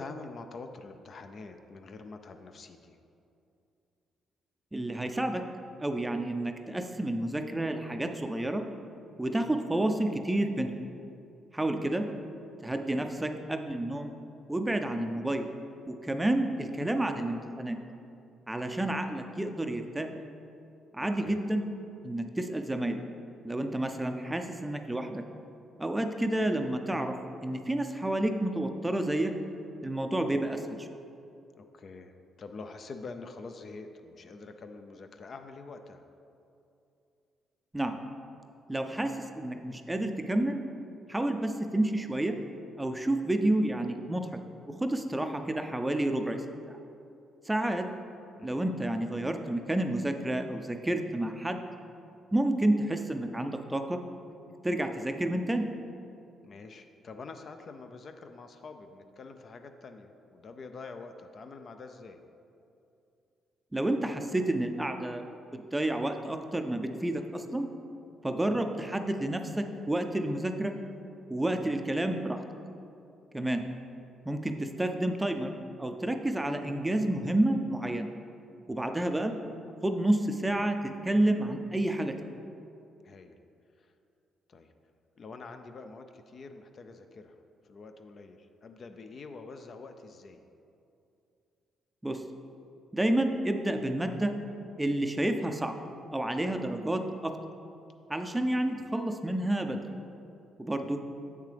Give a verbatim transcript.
أتعامل مع توتر الامتحانات من غير ما أتعب نفسيتي؟ اللي هيساعدك أوي يعني إنك تقسم المذاكرة لحاجات صغيرة وتاخد فواصل كتير بينهم. حاول كده تهدي نفسك قبل النوم وابعد عن الموبايل وكمان الكلام عن الامتحانات علشان عقلك يقدر يرتاح. عادي جدا إنك تسأل زمايلك لو أنت مثلا حاسس إنك لوحدك. أوقات كده لما تعرف إن في ناس حواليك متوترة زيك الموضوع بيبقى أسهل شوية. أوكي. طب لو حسيت بقى إني خلاص زهقت ومش قادر أكمل مذاكرة أعمل إيه وقتها؟ نعم، لو حاسس إنك مش قادر تكمل حاول بس تمشي شوية أو شوف فيديو يعني مضحك وخد استراحة كده حوالي ربع ساعة. ساعات لو أنت يعني غيرت مكان المذاكرة أو ذاكرت مع حد ممكن تحس إنك عندك طاقة ترجع تذاكر من تاني. ماشي. طب أنا ساعات لما بذاكر مع أصحابي بنتكلم في حاجات تانية وده بيضيع وقت، أتعامل مع ده إزاي؟ لو أنت حسيت إن القعدة بتضيع وقت أكتر ما بتفيدك أصلا فجرب تحدد لنفسك وقت للمذاكرة ووقت للكلام براحتك. كمان ممكن تستخدم تايمر أو تركز على إنجاز مهمة معينة وبعدها بقى خد نص ساعة تتكلم عن أي حاجة تانية. هايل. طيب لو أنا عندي بقى مواد كتير محتاج أذاكرها في الوقت قليل أبدأ بإيه وأوزع وقتي إزاي؟ بص، دايما ابدأ بالمادة اللي شايفها صعب أو عليها درجات أكتر علشان يعني تخلص منها بدري. وبرضه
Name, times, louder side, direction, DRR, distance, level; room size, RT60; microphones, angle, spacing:
voice 1, 0.0-3.0 13.0-13.1 21.0-21.4 31.6-32.1 32.4-36.1 48.4-48.7 56.4-62.2 73.4-73.6 83.0-83.4 83.8-83.9 84.5-84.7 85.2-87.4 87.6-90.4 100.7-100.9, left 3 dB, 50° left, 7 dB, 0.5 m, -46 dB
voice 2, 4.7-5.4 5.8-8.6 9.2-10.7 11.5-12.0 12.6-14.1 14.5-15.5 15.9-17.8 18.5-20.1 20.9-21.6 22.0-23.0 23.4-25.2 25.8-27.2 27.4-29.3 29.8-30.9 37.7-37.9 38.7-40.6 41.1-42.3 42.8-44.4 44.8-46.4 47.5-47.9 48.4-51.6 52.3-54.0 54.6-55.7 63.7-65.2 65.5-67.7 68.2-70.7 71.3-72.4 73.3-73.6 74.3-75.5 75.8-78.1 78.7-79.3 79.8-82.1 92.0-92.2 92.9-94.3 94.8-95.7 96.1-97.3 98.1-99.8 100.6-101.0, right 1 dB, 10° right, 6 dB, 0.5 m, -30 dB
7.4 x 6.6 x 3.4 m, 2.6 s
cardioid pair, 90°, 0 cm